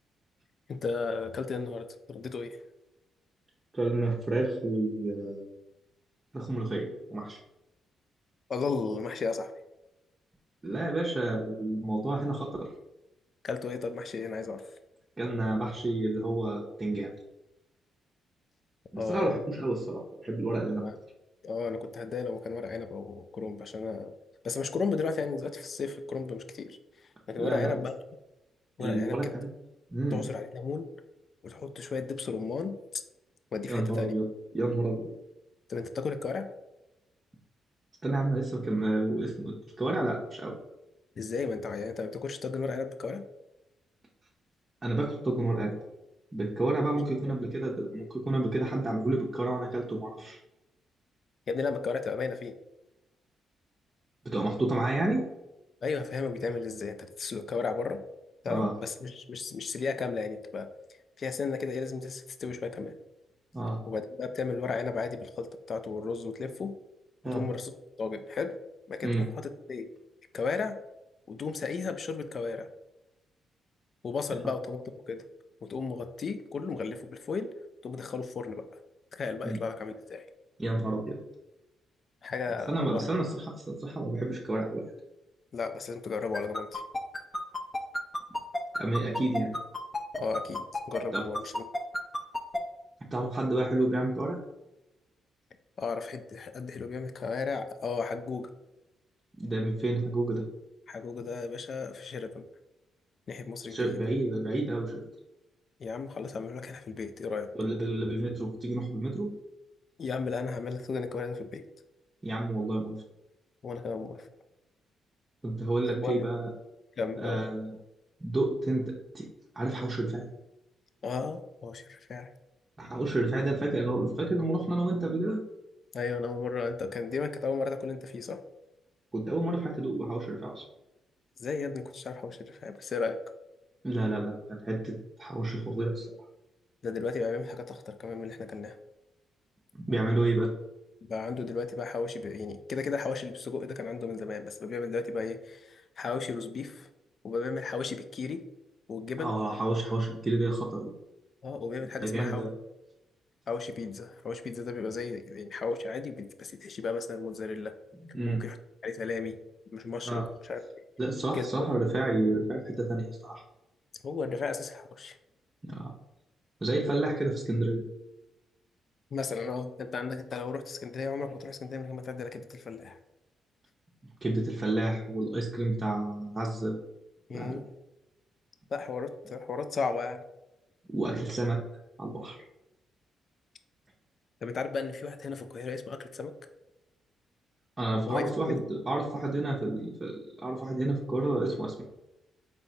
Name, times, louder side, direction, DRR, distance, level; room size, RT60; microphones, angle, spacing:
voice 1, 0.7-2.6 8.5-9.5 13.4-14.6 19.0-19.4 20.8-21.0 21.4-24.1 24.4-26.8 27.3-27.9 28.8-29.3 30.1-30.9 31.4-33.0 33.5-34.1 35.7-36.5 41.2-43.3 47.0-47.3 51.5-52.5 55.8-58.0 58.4-60.7 61.2-62.9 63.9-66.8 67.3-67.7 68.0-68.5 68.9-69.3 69.7-69.9 70.3-70.8 71.3-72.7 74.0-75.2 75.6-77.5 77.8-78.8 79.1-80.2 82.2-83.1 85.5-86.8 90.2-91.5 95.8-98.5 100.9-102.5 103.3-104.0 105.8-107.5 110.0-111.6 113.6-114.3 116.0-116.3 117.0-117.4 121.0-122.3 125.9-128.4 131.4-133.2 136.8-138.8 141.1-146.9 147.2-148.4 148.9-149.4 151.4-152.5 153.5-157.7 158.3-158.6 158.8-159.4 159.7-160.6 161.3-161.5 164.0-165.2 169.1-173.0 177.3-177.6 178.7-180.2 184.4-186.3 188.1-188.6, left 4 dB, 55° left, 9 dB, 0.4 m, -34 dB
voice 2, 3.7-5.4 6.3-7.4 10.6-12.7 15.2-17.1 18.9-20.9 27.4-27.8 28.8-29.5 29.9-30.2 33.7-34.3 34.5-35.1 38.0-40.5 44.8-45.7 46.3-50.4 54.2-55.2 58.5-58.7 63.5-63.8 67.2-67.5 69.0-69.3 79.4-79.6 80.6-81.2 82.7-84.9 88.7-89.6 91.1-91.2 93.1-94.4 99.4-100.5 103.7-105.0 107.6-109.3 112.2-113.0 115.4-116.5 117.2-117.7 118.2-119.3 119.6-120.3 122.8-125.4 129.1-130.6 133.8-136.1 139.7-140.5 149.2-150.9 152.0-152.5 158.0-158.4 160.1-160.3 161.0-163.4 165.6-165.9 166.6-167.8 174.2-176.8 177.3-177.6 180.9-181.6 182.0-182.4 187.8-191.8, right 2 dB, 25° right, -3 dB, 0.7 m, -30 dB
sound 1, 86.3-92.6, left 1 dB, 20° left, 0.7 m, -31 dB
3.9 x 3.3 x 2.8 m, 0.95 s
supercardioid pair, 60°, 0 cm